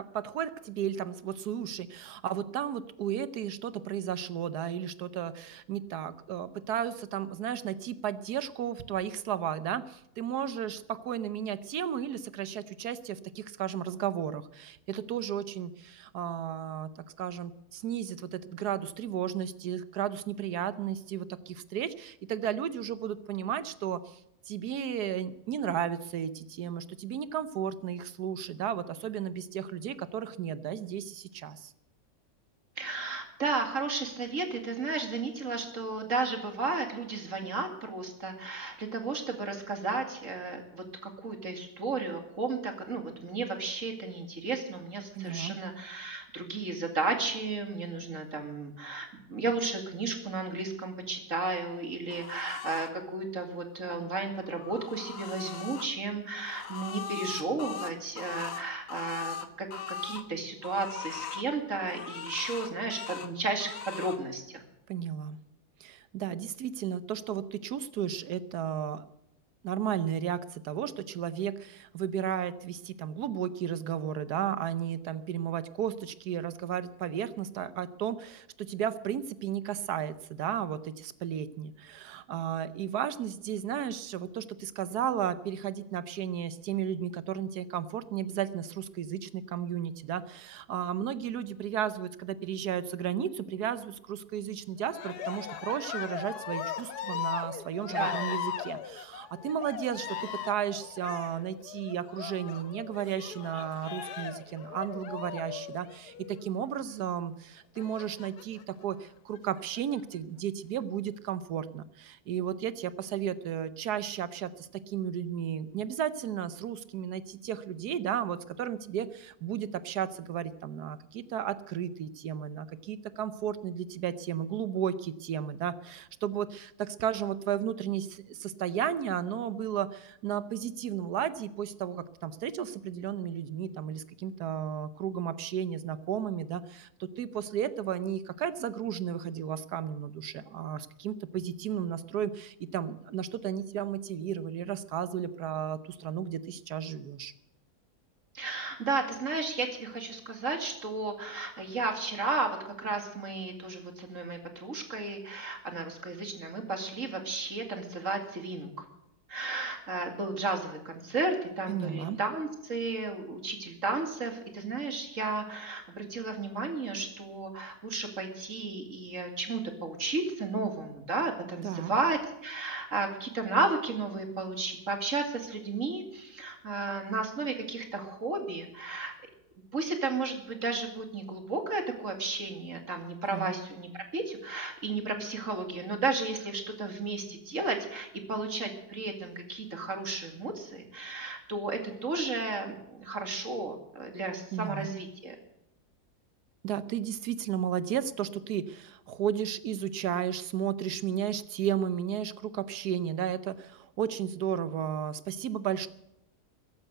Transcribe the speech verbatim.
подходит к тебе или там вот слушай, а вот там вот у этой что-то произошло, да, или что-то не так. Э, Пытаются там, знаешь, найти поддержку в твоих словах, да. Ты можешь спокойно менять тему или сокращать участие в таких, скажем, разговорах. Это тоже очень, а, так скажем, снизит вот этот градус тревожности, градус неприятности вот таких встреч, и тогда люди уже будут понимать, что тебе не нравятся эти темы, что тебе некомфортно их слушать, да, вот особенно без тех людей, которых нет, да, здесь и сейчас. Да, хороший совет. И ты знаешь, заметила, что даже бывает, люди звонят просто для того, чтобы рассказать э, вот какую-то историю о ком-то. ко- Ну вот мне вообще это не интересно, у меня Да. совершенно другие задачи, мне нужно там, я лучше книжку на английском почитаю или э, какую-то вот э, онлайн-подработку себе возьму, чем мне пережевывать э, а, как- какие-то ситуации с кем-то и еще, знаешь, в тончайших подробностях. Поняла. Да, действительно, то, что вот ты чувствуешь, это нормальная реакция того, что человек выбирает вести там глубокие разговоры, да, а не там перемывать косточки, разговаривать поверхностно о том, что тебя в принципе не касается, да, вот эти сплетни. А, И важно здесь, знаешь, вот то, что ты сказала, переходить на общение с теми людьми, которые тебе комфортны, не обязательно с русскоязычной комьюнити, да. А, Многие люди привязываются, когда переезжают за границу, привязываются к русскоязычной диаспоре, потому что проще выражать свои чувства на своем же родном языке. А ты молодец, что ты пытаешься найти окружение, не говорящее на русском языке, на англоговорящее, да, и таким образом ты можешь найти такой круг общения, где где тебе будет комфортно. И вот я тебе посоветую чаще общаться с такими людьми, не обязательно с русскими, найти тех людей, да, вот с которыми тебе будет общаться, говорить там на какие-то открытые темы, на какие-то комфортные для тебя темы, глубокие темы, да, чтобы вот, так скажем, вот твое внутреннее с- состояние, оно было на позитивном ладе, и после того, как ты там встретился с определенными людьми там, или с каким-то кругом общения, знакомыми, да, то ты после этого не какая-то загруженная выходила с камнем на душе, а с каким-то позитивным настроем, и там на что-то они тебя мотивировали, рассказывали про ту страну, где ты сейчас живешь. Да, ты знаешь, я тебе хочу сказать, что я вчера, вот как раз мы тоже вот с одной моей подружкой, она русскоязычная, мы пошли вообще танцевать свинг. Э, Был джазовый концерт, и там были Поняла. танцы, учитель танцев. И ты знаешь, я обратила внимание, что лучше пойти и чему-то поучиться новому, да, Так, потанцевать, а, какие-то навыки новые получить, пообщаться с людьми а, на основе каких-то хобби. Пусть это, может быть, даже будет не глубокое такое общение, там не про да, Васю, не про Петю и не про психологию, но даже если что-то вместе делать и получать при этом какие-то хорошие эмоции, то это тоже хорошо э, для поняла. саморазвития. Да, ты действительно молодец, то, что ты ходишь, изучаешь, смотришь, меняешь темы, меняешь круг общения, да, это очень здорово. Спасибо большое.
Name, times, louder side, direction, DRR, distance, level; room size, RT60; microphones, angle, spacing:
voice 1, 0.0-24.2 24.5-31.7 45.1-45.5 64.9-65.4 65.8-69.0 69.6-147.3 161.7-162.2 171.6-171.9 183.3-183.5 194.5-194.9 196.6-205.9, right 9 dB, 85° right, 16 dB, 1.4 m, -34 dB
voice 2, 32.8-64.6 97.9-98.2 148.3-158.9 159.3-179.1 179.7-195.3, right 3 dB, 55° right, 6 dB, 2.7 m, -33 dB
sound 1, 52.1-52.9 54.3-55.9 56.4-60.2 60.6-61.5 61.9-63.3 63.6-64.2, left 8 dB, 60° left, 1.4 m, -40 dB
Cheering, 94.8-106.5 107.8-108.6 109.4-110.0, left 9 dB, 85° left, 1.5 m, -38 dB
14.5 x 11.0 x 7.9 m, 0.85 s
omnidirectional pair, 1.6 m